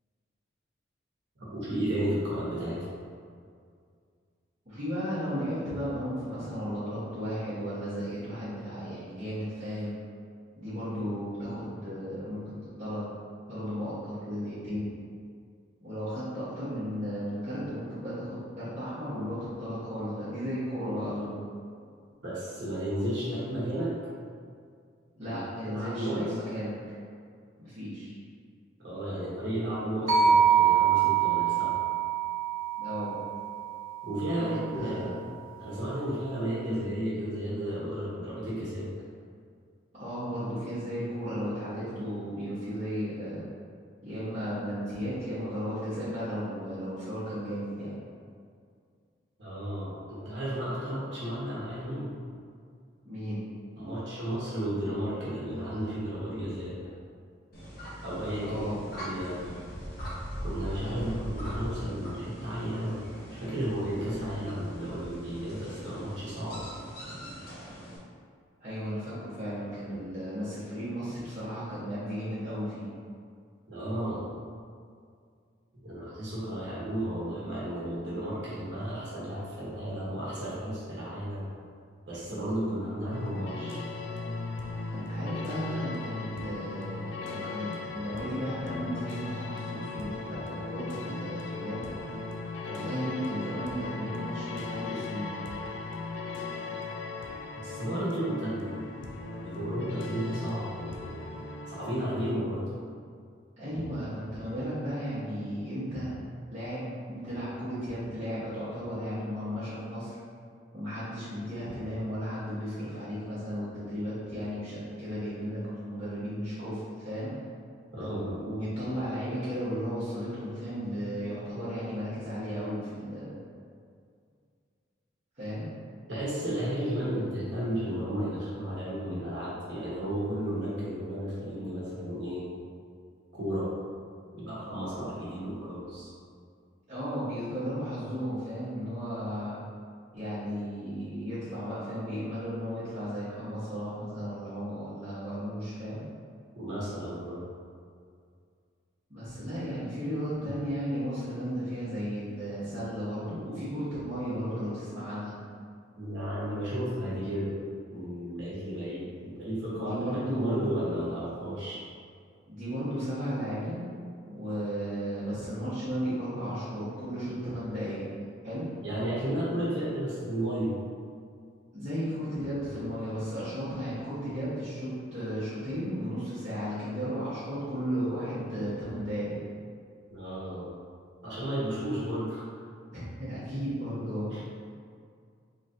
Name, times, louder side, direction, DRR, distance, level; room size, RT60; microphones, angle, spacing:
voice 1, 1.4-2.9 22.2-23.9 25.2-26.3 28.8-31.8 34.0-35.2 35.6-38.9 49.4-52.2 53.8-56.8 58.0-58.6 58.9-59.4 60.4-63.0 63.3-66.6 69.9-70.1 73.7-74.2 75.7-81.5 82.1-83.8 97.6-98.9 99.2-101.3 101.7-102.6 117.9-118.4 126.1-132.4 133.3-133.7 134.3-136.1 146.5-147.4 156.0-157.5 157.9-161.8 168.8-170.7 180.1-180.7 181.2-182.5 184.3-184.4, equal, 65° right, -8 dB, 1.1 m, -33 dB
voice 2, 4.7-9.9 10.6-13.1 13.5-14.9 15.8-21.4 25.1-26.8 27.6-28.2 32.8-33.2 34.4-35.2 39.9-43.5 44.0-48.0 53.0-53.4 58.4-58.8 60.9-61.0 68.6-72.9 84.9-91.9 92.6-95.4 103.6-106.2 106.5-110.2 110.7-117.3 117.9-123.4 125.4-125.7 136.9-139.6 140.1-146.0 149.1-155.4 159.7-160.7 162.5-163.9 164.2-168.0 168.4-168.7 171.7-179.4 182.9-184.3, equal, 35° right, -14 dB, 1.1 m, -34 dB
sound 1, 30.1-34.3, right 8 dB, 90° right, 0.7 m, -25 dB
sound 2, 57.5-68.0, equal, 55° left, 1.1 m, -41 dB
sound 3, 83.1-102.4, left 3 dB, 70° left, 0.4 m, -37 dB
4.0 x 3.1 x 2.6 m, 2.2 s
head